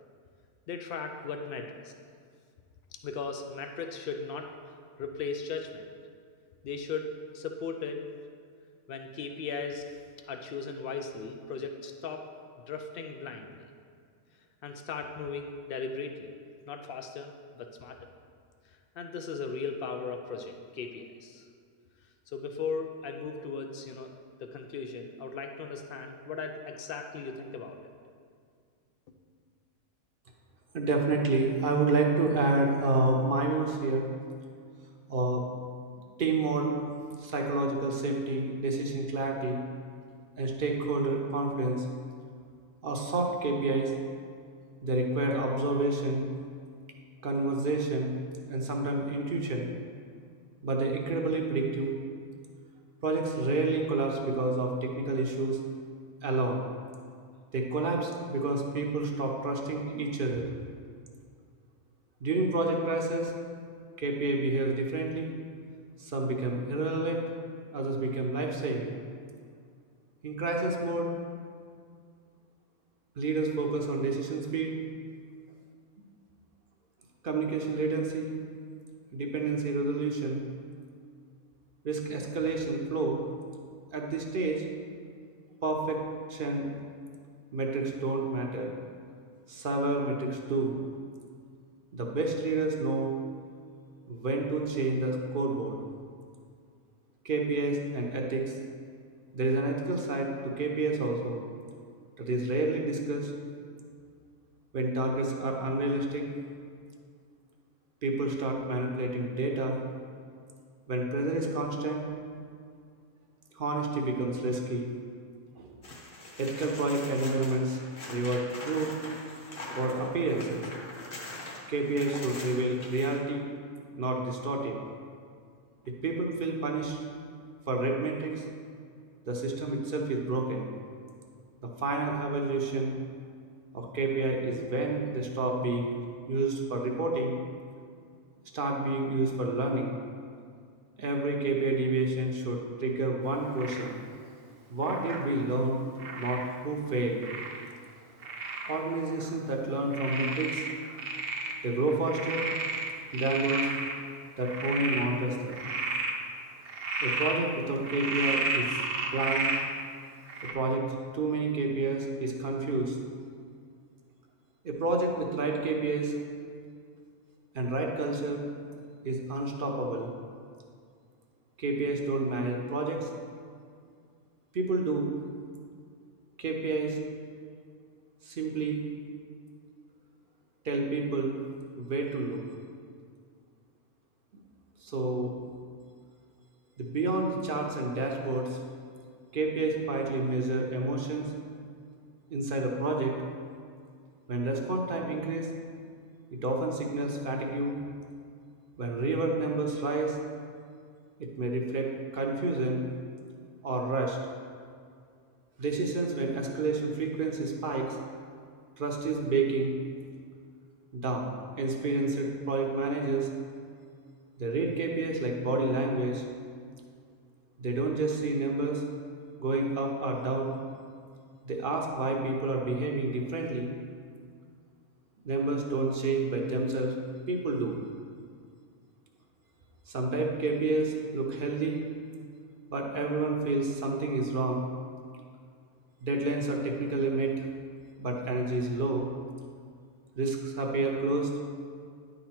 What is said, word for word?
They track what matters. Because metrics should not replace judgment, they should support it. When K P Is are chosen wisely, projects stop drifting blindly and start moving deliberately, not faster but smarter. And this is a real power of project K P Is. So before I move towards you know the conclusion, I would like to understand what exactly you think about it. Definitely, I would like to add uh, my views here. Uh, Team mode, psychological safety, decision clarity, and stakeholder confidence are soft K P Is. They require observation, conversation, and sometimes intuition, but they're incredibly predictive. Projects rarely collapse because of technical issues alone. They collapse because people stop trusting each other. During project crisis, K P I behaves differently. Some become irrelevant, others become life saving. In crisis mode, leaders focus on decision speed, communication latency, dependency resolution, risk escalation flow. At this stage, perfection metrics don't matter, survival metrics do. The best leaders know when to change the scoreboard. K P Is and ethics. There is an ethical side to K P Is also that is rarely discussed. When targets are unrealistic, people start manipulating data. When pressure is constant, honesty becomes risky. Ethical project environments reward truth or appearances. K P Is should reveal reality, not distort it. If people feel punished for red metrics, the system itself is broken. The final evolution of K P I is when they stop being used for reporting, start being used for learning. Every K P I deviation should trigger one question: what did we learn, not who failed? Organizations that learn from mistakes, they grow faster than ones that only monitors them. A project without K P I is blind. A project with too many K P Is is confused. A project with right K P Is and right culture is unstoppable. K P Is don't manage projects, people do. K P Is simply tell people where to look. So, the beyond the charts and dashboards, K P Is quietly measure emotions inside a project. When response time increases, it often signals fatigue. When rework numbers rise, it may reflect confusion or rush. Decisions when escalation frequency spikes, trust is breaking down. Experienced project managers, they read K P Is like body language. They don't just see numbers going up or down, they ask why people are behaving differently. Numbers don't change by themselves, people do. Sometimes K P Is look healthy, but everyone feels something is wrong. Deadlines are technically met, but energy is low. Risks appear closed,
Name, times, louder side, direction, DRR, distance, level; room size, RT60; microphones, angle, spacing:
voice 1, 0.7-1.9 2.9-4.6 5.0-5.9 6.6-8.0 8.9-9.9 10.3-12.3 12.7-13.7 14.6-16.3 16.7-18.1 19.0-21.5 22.3-24.1 24.4-27.8, left 5 dB, 80° left, 5 dB, 0.5 m, -37 dB
voice 2, 30.7-34.1 35.1-35.5 36.2-36.7 37.2-39.6 40.4-41.9 42.8-43.9 44.8-46.3 47.2-48.2 48.5-49.7 50.6-51.9 53.0-55.6 56.2-56.6 57.5-60.5 62.2-63.3 64.0-65.3 66.0-67.2 67.7-68.9 70.2-71.1 73.2-74.8 77.2-78.3 79.1-80.4 81.8-83.2 83.9-84.7 85.6-86.0 86.3-86.7 87.5-88.7 89.5-90.8 91.9-93.1 94.1-95.8 97.2-98.6 99.3-101.4 102.2-103.3 104.7-106.3 108.0-109.8 110.9-112.1 113.5-114.9 115.6-115.8 116.4-117.8 118.1-118.9 119.8-120.7 121.7-123.4 124.0-124.8 126.0-127.0 127.7-128.4 129.3-130.7 131.6-132.9 133.7-137.3 138.5-140.0 141.0-144.0 144.7-145.8 146.1-147.2 148.7-150.6 151.6-152.5 153.1-153.7 154.4-155.6 157.0-158.8 159.1-159.5 160.5-160.8 161.1-163.0 164.6-166.1 167.5-168.4 169.0-170.1 171.6-173.1 174.5-175.1 176.4-177.0 178.2-178.8 180.6-181.3 181.8-182.4 184.8-185.4 186.8-188.6 189.3-191.3 192.3-193.1 194.3-195.5 196.3-197.8 198.8-200.2 201.2-202.8 203.6-204.2 205.6-208.0 208.8-209.7 210.9-213.3 214.4-216.2 217.6-218.8 219.4-220.5 221.4-223.7 225.2-226.9 227.3-227.8 229.9-231.8 232.7-234.6 236.0-237.5 238.0-239.1 240.2-241.3, right 2 dB, 50° right, 1 dB, 0.7 m, -29 dB
sound 1, 115.8-123.2 125.9-126.0, left 2 dB, 40° left, 1.1 m, -43 dB
Frog, 143.6-143.9 144.8-145.2 146.0-146.4 147.2-147.7 148.2-148.7 149.2-149.3 149.9-151.6 151.9-153.9 154.4-155.1 155.5-156.1 156.7-157.4 157.8-159.6 160.3-160.5, right 3 dB, 90° right, 1.3 m, -32 dB
10.0 x 4.0 x 4.3 m, 2.2 s
omnidirectional pair, 1.5 m